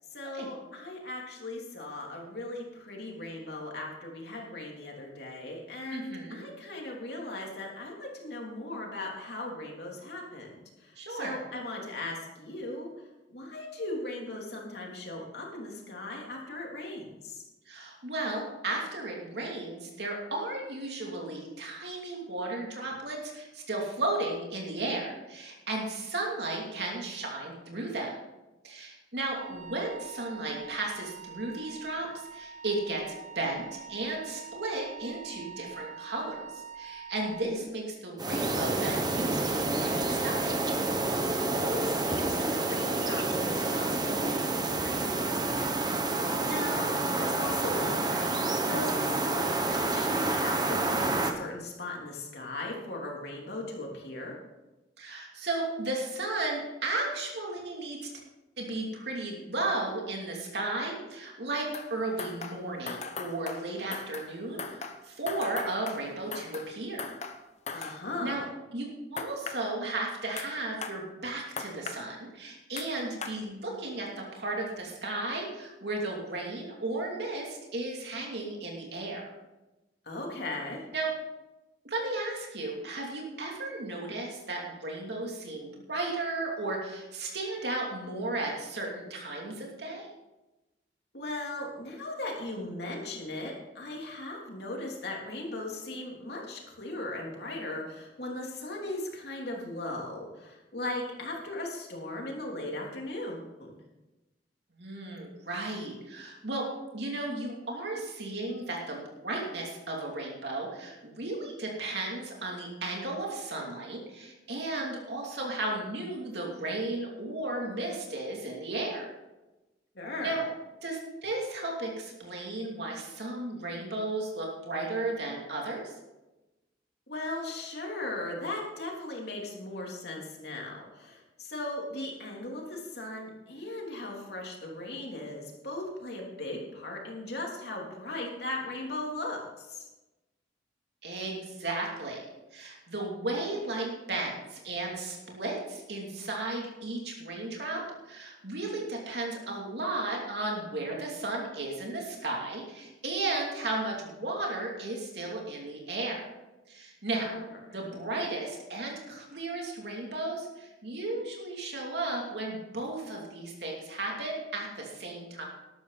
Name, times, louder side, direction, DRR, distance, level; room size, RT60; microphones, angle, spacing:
voice 1, 0.1-12.9 13.3-17.4 37.4-37.7 41.4-45.6 46.5-54.4 67.7-68.4 80.0-80.8 91.1-103.8 119.9-120.4 127.1-139.9 157.2-157.4, left 2 dB, 65° left, -1 dB, 3.2 m, -38 dB
voice 2, 5.9-6.4 11.0-11.4 17.7-28.1 28.6-33.0 33.3-40.5 45.9-46.5 55.0-58.1 58.6-67.1 67.7-67.9 68.2-68.4 68.7-79.2 80.9-81.1 81.8-90.1 104.8-106.7 106.9-119.1 120.2-120.4 120.8-125.9 141.0-142.2 142.5-156.2 156.7-157.3 157.7-165.4, right 2 dB, 65° right, -1 dB, 2.9 m, -34 dB
Wind instrument woodwind instrument, 29.3-37.5, right 7 dB, 40° right, 1.6 m, -45 dB
sound 1, 38.2-51.3, right 2 dB, 25° right, 1.2 m, -29 dB
sound 2, 61.7-61.9 62.2-64.3 64.6-66.7 67.0-68.0 69.2-69.6 70.4-70.5 70.8-71.0 71.6-72.0 72.8-72.9 73.2-73.4, left 5 dB, 40° left, 1.0 m, -39 dB
13.0 x 12.5 x 4.1 m, 1.0 s
head